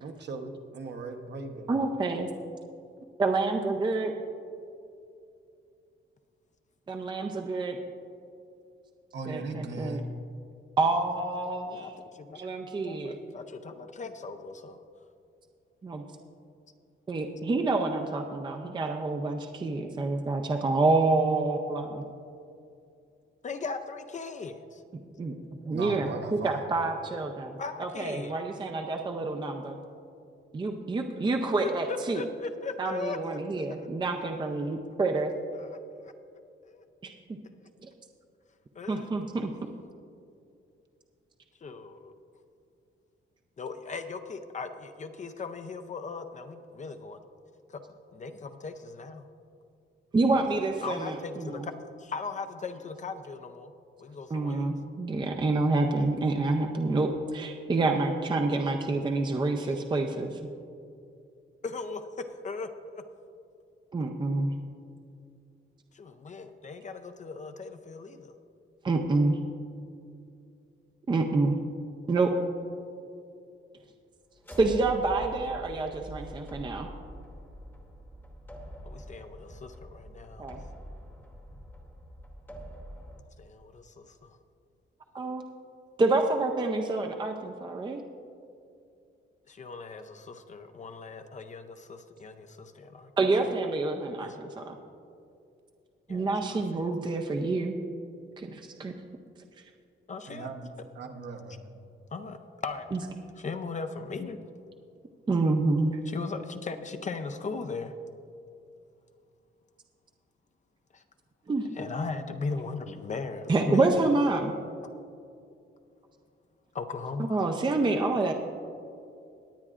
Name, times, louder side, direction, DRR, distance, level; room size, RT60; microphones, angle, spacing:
voice 1, 0.0-1.7 9.1-10.0 12.3-12.5 25.7-26.6 56.3-56.4 100.3-100.7 100.9-101.6, right 3 dB, 55° right, 5 dB, 0.9 m, -38 dB
voice 2, 1.7-2.3 3.2-4.1 6.9-7.8 9.3-10.0 10.8-11.9 12.4-13.1 15.8-16.0 17.1-22.0 25.2-25.3 25.6-29.8 30.5-32.2 32.8-35.3 37.0-37.1 37.8-37.9 38.9-39.5 50.1-51.7 54.3-60.4 63.9-64.6 68.8-69.4 71.1-71.6 72.1-72.4 74.6-76.9 80.4-80.6 85.1-85.4 86.0-88.0 93.2-94.8 96.1-97.7 98.4-98.9 102.9-103.0 105.3-105.9 111.5-111.7 113.5-114.5 117.3-118.3, right 3 dB, 20° right, 3 dB, 0.5 m, -28 dB
voice 3, 11.7-12.4 12.8-14.8 23.4-24.8 27.6-28.4 31.9-33.4 33.7-33.9 35.6-36.1 36.6-36.8 37.6-37.7 38.8-39.3 41.6-42.1 43.6-47.2 47.7-47.8 48.1-49.3 50.8-51.7 52.0-53.7 54.0-54.7 61.6-63.0 65.9-68.3 78.8-80.5 83.4-84.3 89.5-93.1 94.2-94.4 96.1-96.6 97.0-97.1 100.1-100.5 102.1-102.9 103.4-104.4 106.1-107.9 110.9-111.0 111.8-114.1 116.7-117.4, left 4 dB, 35° left, 7 dB, 0.5 m, -38 dB
sound 1, 74.3-83.2, equal, 10° left, 0.9 m, -45 dB
20.5 x 8.9 x 2.5 m, 2.5 s
wide cardioid pair, 165°, 21 cm